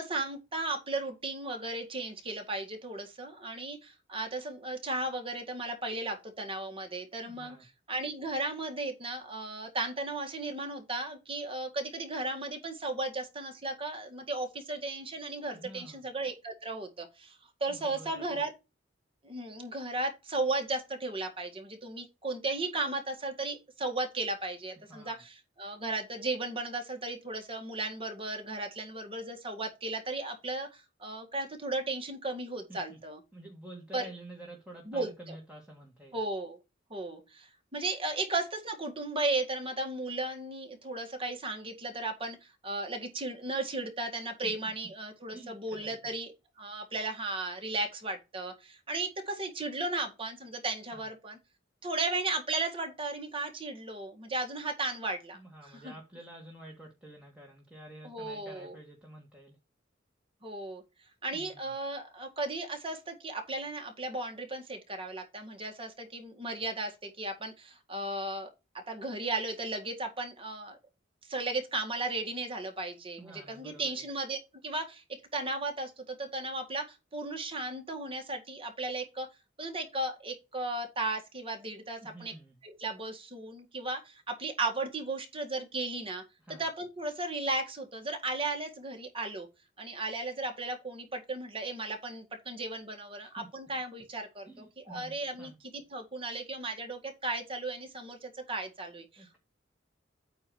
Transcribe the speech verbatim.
सांगता आपलं रुटीन वगैरे चेंज केलं पाहिजे थोडंसं आणि अ, तसं अ, चहा वगैरे तर मला पहिले लागतो तणावामध्ये. तर मग बरं. आणि घरामध्ये आहेत ना अ, ताणतणाव असे निर्माण होता, की अ, कधी-कधी घरामध्ये पण संवाद जास्त नसला का मग ते ऑफिसचं टेन्शन आणि घरचं टेन्शन हां. सगळं एकत्र होतं. तर सहसा बरोबर. घरात हं, घरात संवाद जास्त ठेवला पाहिजे. म्हणजे तुम्ही कोणत्याही कामात असाल तरी संवाद केला पाहिजे. आता समजा हां. अ, घरात जेवण बनत असेल तरी थोडंसं मुलांबरोबर, घरातल्यांबरोबर जर संवाद केला तरी आपलं अ, काय होतं थोडं टेन्शन कमी होत चालतं. म्हणजे बोलतं पर राहिल्याने जरा थोडा ताण कमी बोलतं. होतो असं म्हणता येईल. हो, हो. म्हणजे अ, एक असतंच ना कुटुंब आहे, तर मग आता मुलांनी थोडंसं काही सांगितलं तर आपण अ, लगेच चिड न चिडता त्यांना प्रेमाने अ, थोडंसं खरं बोललं आहे की. तरी अ, आपल्याला हां, रिलॅक्स वाटतं. आणि एक तर कसं आहे चिडलो ना आपण समजा हां. त्यांच्यावर पण, थोड्या वेळाने आपल्यालाच वाटतं, "अरे मी का चिडलो?" म्हणजे अजून हा ताण वाढला. हां, म्हणजे आपल्याला अजून वाईट वाटतं विनाकारण, की "अरे, असं नाही करायला हो. पाहिजे होतं" म्हणता येईल. हो. आणि अ, बरं. अ, कधी असं असतं, की आपल्याला ना आपल्या बाउंडरी पण सेट कराव्या लागतात. म्हणजे असं असतं, की मर्यादा असते, की आपण अ, आता घरी आलोय तर लगेच आपण अ, स लगेच कामाला रेडी नाही झालं पाहिजे. म्हणजे हां, कारण की बरोबर आहे. टेन्शनमध्ये असतो किंवा एक तणावात असतो. तर तो तणाव आपला पूर्ण शांत होण्यासाठी आपल्याला एक अ, बोलतो ना एक अ, एक अ, तास किंवा दीड तास आपण एक हं. साईडला बसून किंवा आपली आवडती गोष्ट जर केली ना, तर ते हां. आपण थोडंसं रिलॅक्स होतं. जर आल्या-आल्याच घरी आलो आणि आल्या-आल्या जर आपल्याला कोणी पटकन म्हटलं, "ए मला पण पटकन जेवण बनव बरं." आपण काय विचार करतो, की हां, "अरे, मी हां. किती थकून आले किंवा माझ्या डोक्यात काय चालू आहे आणि समोरच्याचं काय चालू आहे?"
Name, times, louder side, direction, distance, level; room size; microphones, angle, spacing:
voice 1, 0.0-7.6 7.9-18.5 19.2-33.2 33.9-34.1 34.9-35.4 36.1-36.6 36.9-42.4 42.6-46.3 46.6-51.4 51.8-55.4 55.7-55.9 58.0-58.8 60.4-60.8 61.2-68.5 68.9-70.8 71.3-74.4 74.6-75.0 75.3-79.3 79.6-82.3 82.6-86.2 86.6-89.5 89.8-99.4, right 2 dB, 30° right, 1.9 m, -35 dB
voice 2, 7.3-7.6 15.5-16.0 17.7-18.4 24.9-25.2 32.7-33.0 33.3-36.2 44.4-44.5 45.3-46.1 50.9-51.1 55.3-59.6 61.3-61.7 73.2-74.0 82.0-82.6 86.4-86.6 93.2-93.5 94.4-95.6 99.2-99.4, right 1 dB, 5° right, 1.7 m, -49 dB
8.6 x 2.9 x 6.3 m
head